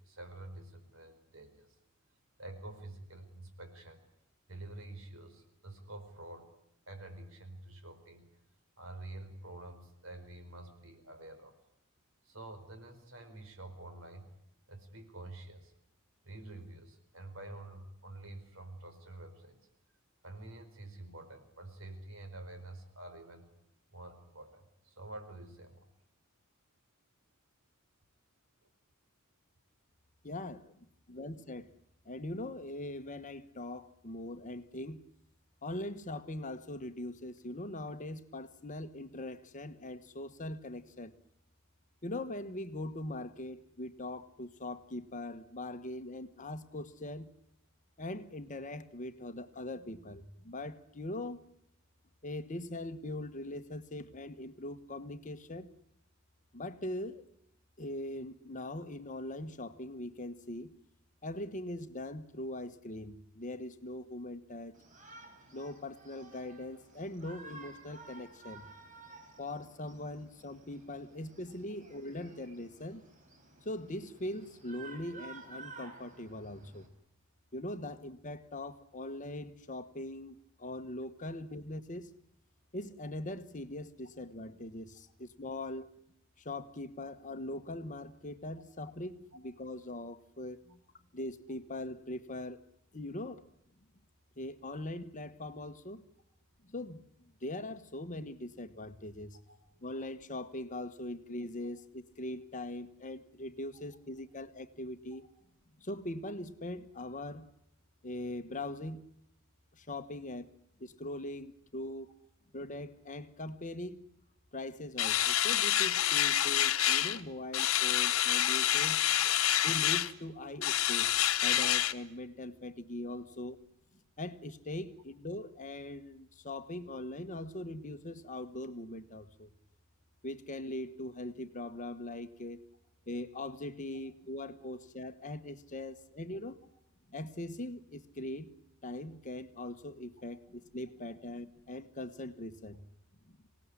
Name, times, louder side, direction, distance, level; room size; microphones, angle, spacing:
voice 1, 0.0-1.7 2.4-4.0 4.5-6.5 6.9-8.2 8.8-11.5 12.2-14.2 14.7-15.7 16.2-19.6 20.2-23.4 23.9-25.8 81.2-81.3 99.5-99.6 123.2-123.3, right 2 dB, 70° right, 4.8 m, -48 dB
voice 2, 30.2-30.6 31.1-31.7 32.0-35.0 35.6-41.1 42.0-47.3 48.0-51.4 52.2-55.7 56.5-57.2 57.8-60.7 61.2-64.8 65.5-68.7 69.4-73.0 73.6-76.9 77.5-82.1 82.7-85.9 86.4-90.8 91.1-92.6 92.9-93.4 94.4-96.0 96.6-97.0 97.4-99.4 99.8-105.3 105.8-107.5 108.0-109.0 109.7-110.5 110.8-112.1 112.5-114.1 114.5-119.0 119.6-121.1 121.4-123.6 124.2-129.5 130.2-132.6 133.1-136.6 137.1-138.5 138.8-142.8 143.2-143.4, left 1 dB, 40° left, 1.3 m, -41 dB
Shout, 64.7-76.9, right 3 dB, 40° right, 4.7 m, -53 dB
sound 1, 115.0-117.2 117.5-120.1 120.6-121.9, left 11 dB, 80° left, 1.1 m, -28 dB
26.0 x 18.5 x 9.8 m
head